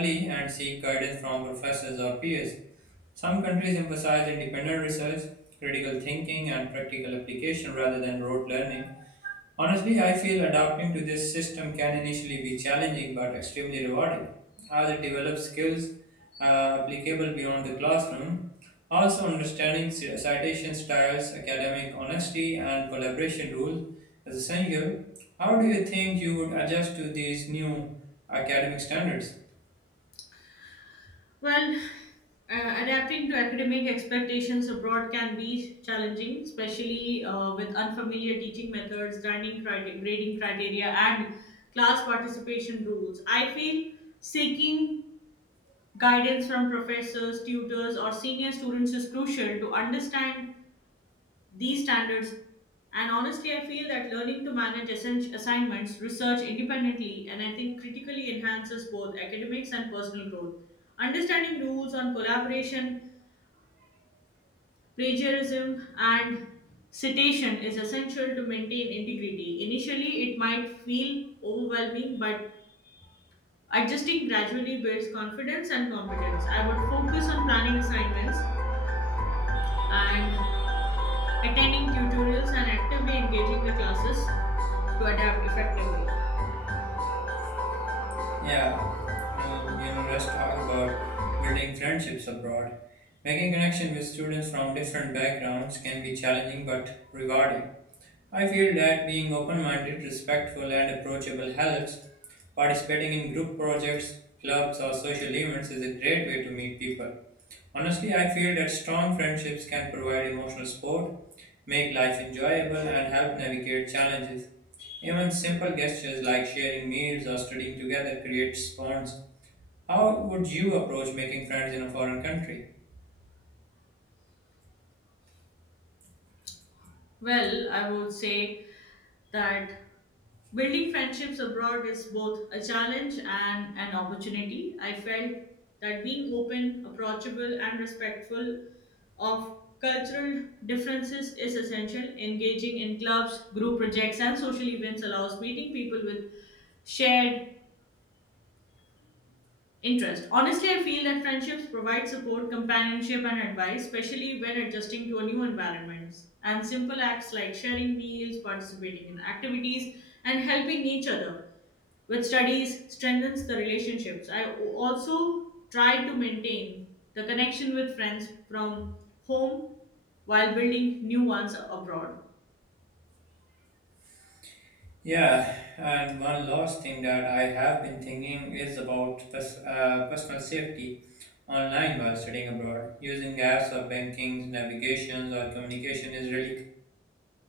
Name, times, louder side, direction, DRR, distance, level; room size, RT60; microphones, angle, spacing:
voice 1, 0.0-2.5 3.2-5.2 5.6-8.8 9.2-9.3 9.6-14.2 14.7-15.9 16.4-18.4 18.9-23.8 24.3-25.0 25.4-27.9 28.3-29.3 88.4-88.8 89.3-91.0 91.4-92.7 93.2-97.7 98.3-102.0 102.6-104.1 104.4-107.1 107.7-111.1 111.4-114.4 115.0-119.1 119.9-122.6 174.4-174.6 175.0-180.9 181.5-186.6, right 1 dB, 50° right, -3 dB, 0.9 m, -28 dB
voice 2, 30.6-31.1 31.4-32.1 32.5-43.9 44.2-45.0 45.9-50.5 51.5-52.3 52.9-60.5 61.0-63.0 65.0-66.4 66.9-72.4 73.7-78.4 79.5-84.3 85.0-86.1 114.8-115.3 127.2-128.9 129.3-129.8 130.5-135.3 135.8-138.6 139.2-139.5 139.8-146.2 146.9-147.4 149.8-161.4 162.1-165.4 165.7-166.8 167.2-168.8 169.3-169.6 170.3-172.1, left 2 dB, 60° left, 0 dB, 0.7 m, -29 dB
sound 1, 76.1-91.6, equal, 10° left, 0.3 m, -28 dB
2.8 x 2.1 x 3.3 m, 0.69 s
head